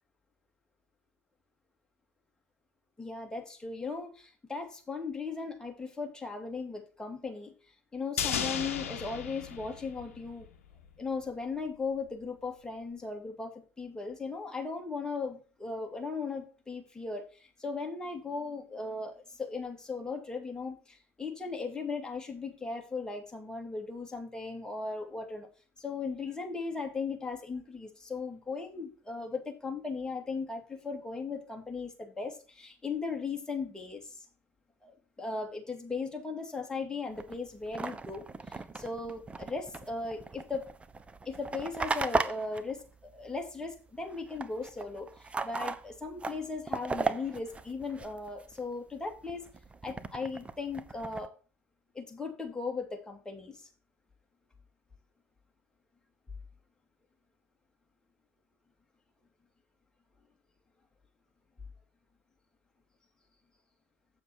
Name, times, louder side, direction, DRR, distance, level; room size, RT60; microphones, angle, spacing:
voice 1, 3.0-7.5 7.9-10.5 11.0-25.5 25.8-34.2 34.8-40.7 41.2-49.5 49.8-51.3 51.9-53.6, left 4 dB, 10° left, 2 dB, 2.5 m, -37 dB
sound 1, 8.2-10.6 10.8-10.9, left 8 dB, 70° left, 0.9 m, -35 dB
sound 2, 37.1-43.7 44.0-48.6 49.0-51.3, right 3 dB, 15° right, 0.7 m, -37 dB
7.9 x 7.1 x 4.6 m, 0.37 s
figure-of-eight pair, 70°, 8 cm